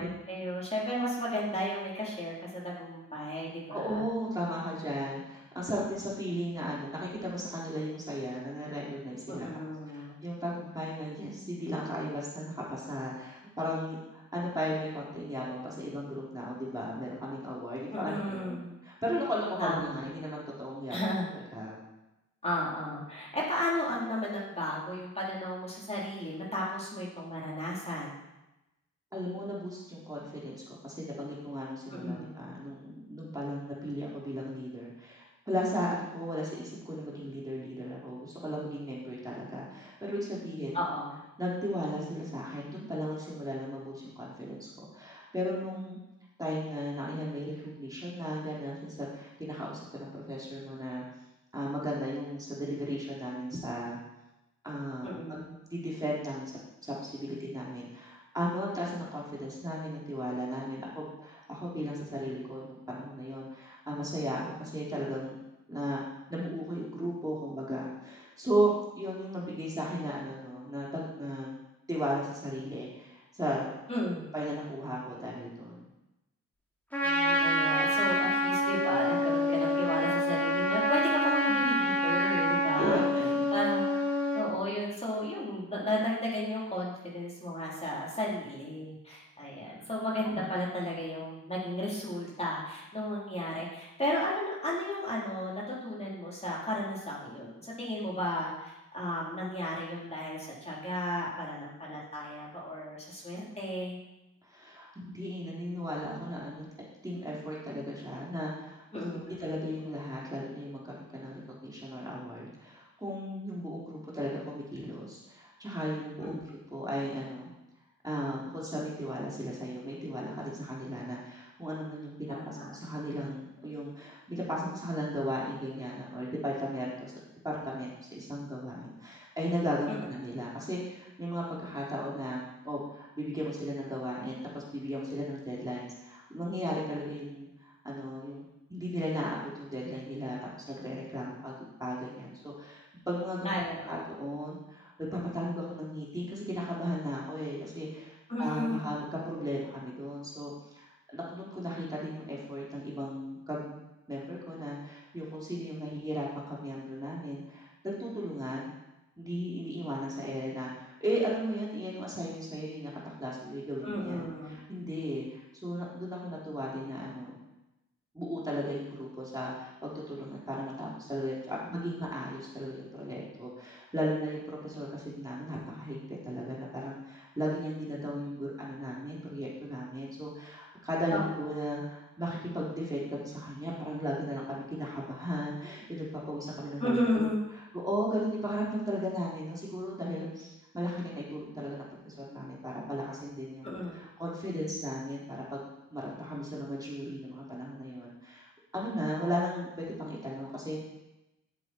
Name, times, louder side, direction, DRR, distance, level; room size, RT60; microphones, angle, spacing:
voice 1, 0.0-4.0 9.3-10.2 17.9-18.8 19.6-20.0 20.9-21.3 22.4-28.2 31.9-32.4 40.7-41.2 55.0-55.5 73.9-74.3 77.0-83.0 83.5-83.9 84.3-104.0 108.9-109.4 116.2-116.5 122.3-122.7 129.9-130.0 143.4-144.1 148.3-148.9 163.8-164.6 181.1-181.2 186.8-187.4 193.6-194.0, left 1 dB, 20° left, -5 dB, 4.2 m, -34 dB
voice 2, 3.7-9.5 9.9-21.0 21.5-21.8 29.1-40.8 41.4-46.0 46.4-51.0 51.5-54.0 54.6-55.4 55.7-56.5 56.8-65.3 65.7-66.0 66.3-71.5 71.9-73.7 74.3-75.8 81.5-81.6 82.8-83.5 90.2-90.4 104.4-106.7 107.0-108.8 109.3-117.5 118.0-127.1 127.4-143.6 143.9-153.8 154.1-158.7 159.2-167.4 168.1-187.3 187.7-195.6 195.9-198.5 198.7-200.8, equal, 10° right, -5 dB, 3.8 m, -36 dB
Trumpet, 76.9-84.5, left 1 dB, 5° left, 3.1 m, -27 dB
11.5 x 7.7 x 4.7 m, 0.94 s
cardioid pair, 55°, 30 cm